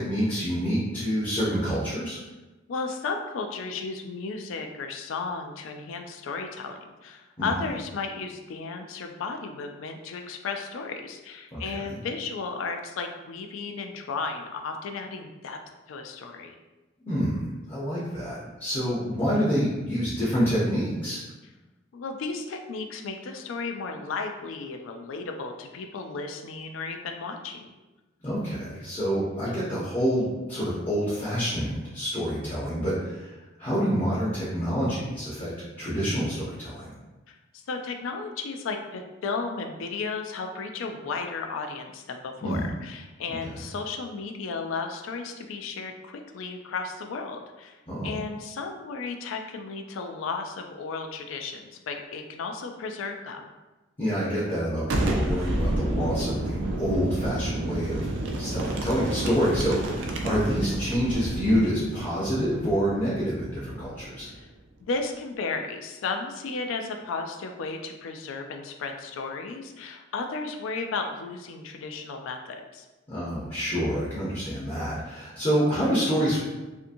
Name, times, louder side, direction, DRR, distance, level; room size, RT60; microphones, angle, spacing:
voice 1, 0.0-2.2 7.4-7.5 11.5-11.6 11.9-12.0 17.0-21.2 28.2-33.3 33.6-36.9 42.4-42.6 47.9-48.2 54.0-58.1 58.4-64.3 73.1-76.4, equal, 25° left, -8 dB, 0.6 m, -27 dB
voice 2, 2.7-15.6 15.9-16.6 21.9-27.7 37.3-53.4 58.4-58.8 64.3-64.5 64.8-72.9, left 4 dB, 85° left, 4 dB, 0.3 m, -34 dB
Boom, 54.8-64.4, right 1 dB, 65° right, 0.4 m, -30 dB
2.6 x 2.6 x 2.5 m, 1.1 s
head